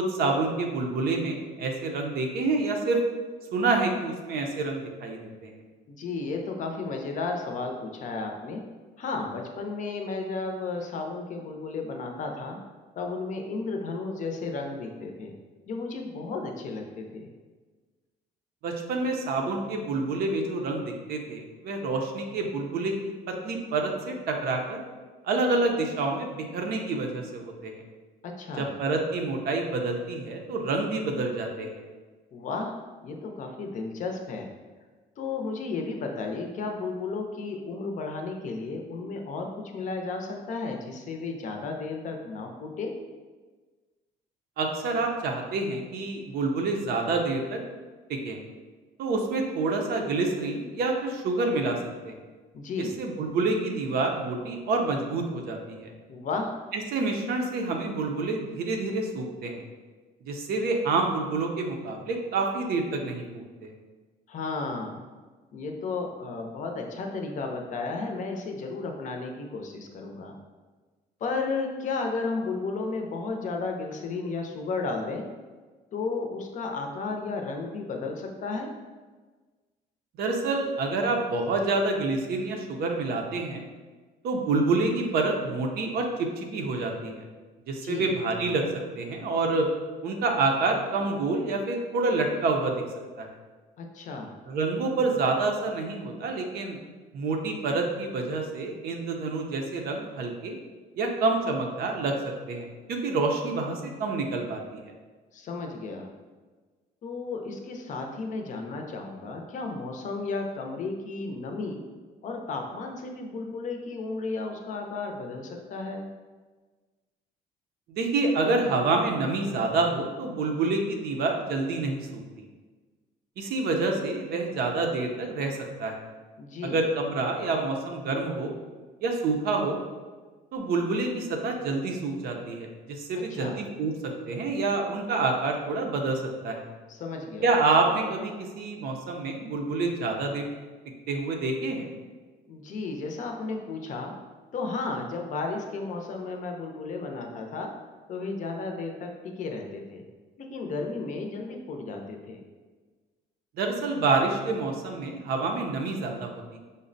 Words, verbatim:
खुद साबुन के बुलबुले में ऐसे रंग देखे हैं या सिर्फ़ सुना है कि उसमें ऐसे रंग दिखाई देते हैं? जी, ये तो काफ़ी मज़ेदार सवाल पूछा है आपने। हाँ, बचपन में मैं जब साबुन के बुलबुले बनाता था, तब उनमें इंद्रधनुष जैसे रंग दिखते थे, जो मुझे बहुत अच्छे लगते थे। बचपन में साबुन के बुलबुले में जो रंग दिखते थे, वह रोशनी के बुलबुले की पतली परत से टकराकर अलग-अलग दिशाओं में बिखरने की वजह से होते हैं। अच्छा, जब परत की मोटाई बदलती है, तो रंग भी बदल जाते हैं। वाह! ये तो काफ़ी दिलचस्प है। तो मुझे ये भी बताइए, क्या बुलबुलों की उम्र बढ़ाने के लिए उनमें और कुछ मिलाया जा सकता है, जिससे वे ज़्यादा देर तक ना फूटे? अक्सर आप चाहते हैं कि बुलबुले ज़्यादा देर तक टिकें, तो उसमें थोड़ा-सा ग्लिसरीन या फिर शुगर मिला सकते हैं। जी, इससे बुलबुले की दीवार मोटी और मजबूत हो जाती है। वाह! ऐसे मिश्रण से हमें बुलबुले धीरे-धीरे सूखते हैं, जिससे वे आम बुलबुलों के मुकाबले काफ़ी देर तक नहीं फूटते। हाँ, ये तो अ, बहुत अच्छा तरीका बताया है, मैं इसे ज़रूर अपनाने की कोशिश करूँगा। पर क्या अगर हम बुलबुलों में बहुत ज़्यादा ग्लिसरीन या शुगर डाल दें, तो उसका आकार या रंग भी बदल सकता है? दरअसल अगर आप बहुत ज़्यादा ग्लिसरीन या शुगर मिलाते हैं, तो बुलबुले की परत मोटी और चिपचिपी हो जाती है, जिससे वे जी, भारी लग सकते हैं और उनका आकार कम गोल या फिर थोड़ा लटका हुआ दिख सकता है। अच्छा, रंगों पर ज़्यादा असर नहीं होता, लेकिन मोटी परत की वजह से इंद्रधनुष जैसे रंग हल्के या कम चमकदार लग सकते हैं, क्योंकि रोशनी वहां से कम निकल पाती है। समझ गया। तो इसके साथ ही मैं जानना चाहूँगा, क्या मौसम या कमरे की नमी और तापमान से भी बुलबुले की उम्र या उसका आकार बदल सकता है? देखिए, अगर हवा में नमी ज़्यादा हो तो बुलबुले की दीवार जल्दी नहीं सूखती। इसी वजह से वह ज़्यादा देर तक रह सकता है। जी, अगर कमरा या मौसम गर्म हो या सूखा हो, तो बुलबुले की सतह जल्दी सूख जाती है, जिससे वे अच्छा, जल्दी फूट सकते हैं या उनका आकार थोड़ा बदल सकता है। समझ क्या गया। आपने कभी किसी मौसम में बुलबुले ज़्यादा देर टिकते हुए देखे हैं? जी, जैसा आपने पूछा, तो हाँ, जब बारिश के मौसम में मैं बुलबुले बनाता था, तो वे ज़्यादा देर तक टिके रहते थे, लेकिन गर्मी में जल्दी फूट जाते थे। दरअसल बारिश के मौसम में हवा में नमी ज़्यादा होती है,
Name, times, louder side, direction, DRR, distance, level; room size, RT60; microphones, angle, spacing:
voice 1, 0.0-3.0 3.5-5.5 18.6-24.8 25.3-27.7 28.6-31.8 44.6-47.6 48.1-48.4 49.0-51.8 52.0-52.1 52.8-55.9 56.7-59.6 60.3-63.7 80.2-83.7 84.2-87.2 87.7-88.6 89.0-89.7 90.0-92.7 93.2-93.3 94.5-96.8 97.1-100.6 101.0-102.1 102.5-104.8 117.9-122.4 123.4-126.0 126.6-128.5 129.0-129.8 130.5-136.6 137.4-140.4 141.1-141.9 153.6-156.6, right 3 dB, 65° right, 2 dB, 0.6 m, -28 dB
voice 2, 5.9-8.6 9.0-12.6 13.0-15.3 15.7-17.3 28.2-28.7 32.3-32.7 33.0-34.5 35.2-42.9 52.5-52.9 56.1-56.5 64.3-65.1 65.5-70.4 71.2-75.2 75.9-78.7 87.8-88.1 93.8-94.3 105.3-106.1 107.0-111.8 112.2-116.0 126.4-126.8 133.1-133.6 136.9-137.4 142.5-144.1 144.5-147.7 148.1-150.0 150.4-152.4, left 3 dB, 50° left, 3 dB, 0.5 m, -33 dB
5.1 x 2.1 x 2.6 m, 1.3 s
cardioid pair, 110°, 17 cm